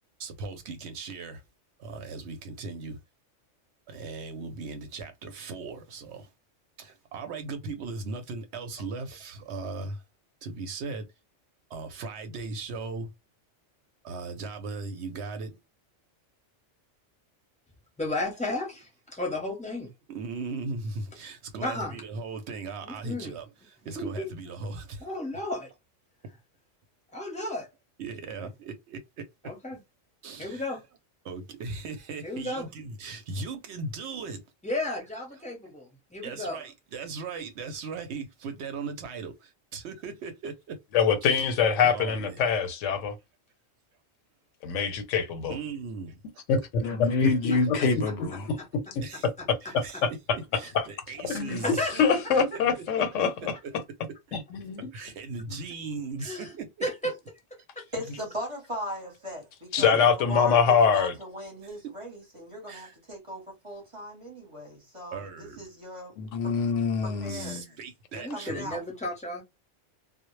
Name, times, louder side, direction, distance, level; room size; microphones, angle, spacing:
voice 1, 0.2-1.4 1.8-3.0 3.9-6.3 6.8-10.0 10.4-11.1 11.7-13.1 14.0-15.5 20.1-25.1 28.0-29.5 30.2-30.8 31.2-34.4 34.8-35.0 35.4-35.5 36.2-40.8 41.2-42.4 45.5-46.2 49.0-49.3 49.6-53.8 54.9-56.9 59.8-60.4 61.6-61.9 62.7-62.9 65.1-65.7 67.3-68.7, right 4 dB, 70° right, 0.8 m, -38 dB
voice 2, 18.0-19.9 21.6-22.0 22.8-23.3 23.9-24.3 25.0-25.7 27.1-27.7 29.4-29.8 30.4-30.8 32.2-32.7 34.6-36.6 47.5-47.6 51.6-51.9 56.2-56.5 56.8-57.1 57.8-57.9 68.2-69.4, left 1 dB, 10° left, 0.5 m, -33 dB
voice 3, 40.9-43.2 44.6-45.5 46.5-47.8 48.5-48.6 48.9-49.0 49.5-50.4 50.7-50.9 51.2-53.6 54.3-54.9 59.7-61.1, left 6 dB, 90° left, 0.9 m, -24 dB
voice 4, 46.8-48.5 66.2-67.6, left 4 dB, 65° left, 0.7 m, -27 dB
voice 5, 57.9-66.2 66.4-66.6 67.0-67.6 68.1-68.8, equal, 30° right, 0.7 m, -39 dB
2.0 x 2.0 x 3.0 m
omnidirectional pair, 1.3 m